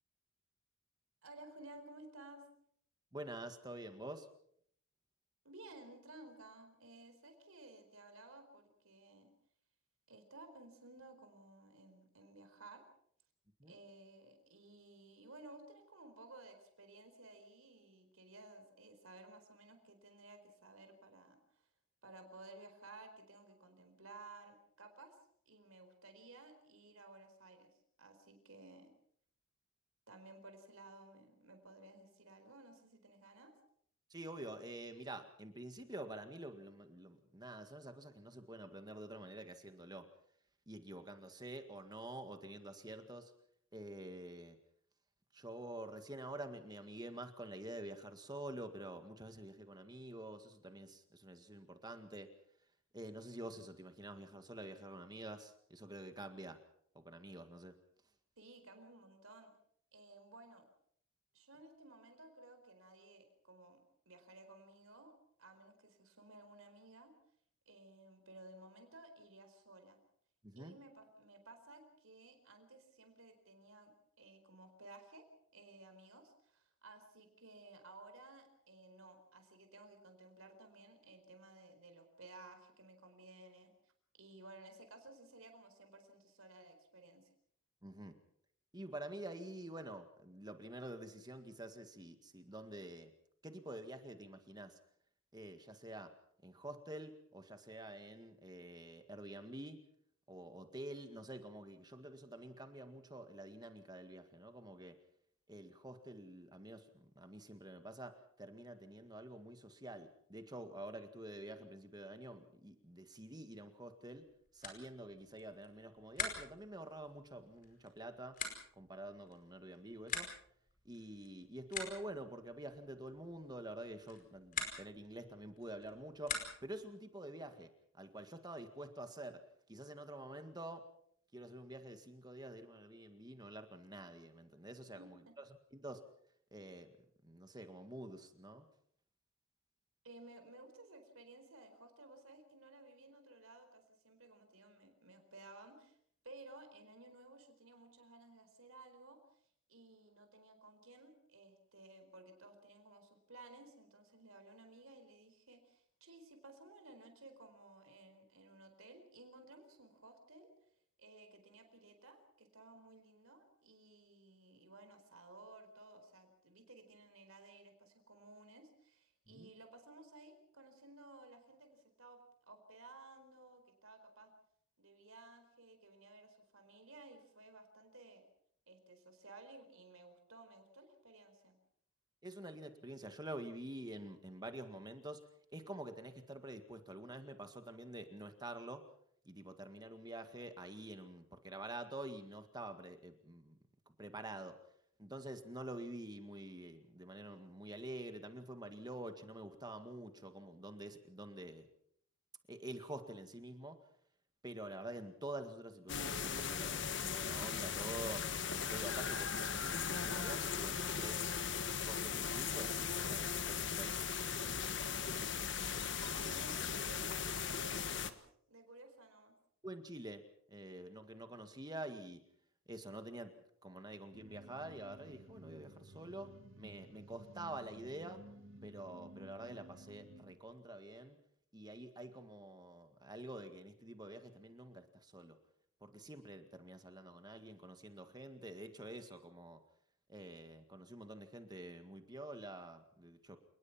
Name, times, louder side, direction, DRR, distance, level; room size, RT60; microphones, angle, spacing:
voice 1, 1.2-2.5 5.4-9.3 10.1-12.8 13.7-21.7 22.0-25.2 25.5-27.7 28.0-28.9 30.1-33.5 58.4-59.5 59.9-60.7 61.3-65.1 65.4-67.1 67.7-70.0 70.5-75.3 75.5-83.7 84.2-87.3 135.0-135.3 140.0-146.0 146.2-149.2 149.7-160.5 161.0-172.2 172.5-174.3 174.8-178.2 178.7-181.6 216.0-218.2 218.5-219.3, right 2 dB, 85° right, 6 dB, 4.5 m, -57 dB
voice 2, 3.1-4.3 13.6-13.7 34.1-40.1 40.7-43.3 43.7-44.6 45.3-52.3 52.9-56.6 57.0-57.8 70.4-70.8 87.8-88.1 88.7-93.1 93.4-94.8 95.3-96.1 96.4-99.8 100.3-105.0 105.5-114.3 114.5-118.4 118.8-120.3 120.9-127.7 128.0-129.4 129.7-130.9 131.3-135.2 135.7-136.0 136.5-136.9 137.2-138.7 169.3-169.5 182.2-185.2 185.5-188.8 189.3-193.6 193.9-194.6 195.0-201.7 202.5-203.8 204.4-211.4 211.8-214.1 219.6-220.2 220.5-222.2 222.7-223.3 223.6-228.2 228.6-231.2 231.5-235.4 235.8-239.6 240.1-243.4, right 1 dB, 20° right, 8 dB, 1.8 m, -48 dB
sound 1, 114.2-126.9, left 5 dB, 40° left, 5.0 m, -47 dB
sound 2, 205.9-218.1, left 7 dB, 55° left, 1.5 m, -38 dB
sound 3, 224.1-230.4, right 1 dB, 65° right, 2.1 m, -56 dB
28.5 x 19.5 x 5.8 m, 0.65 s
head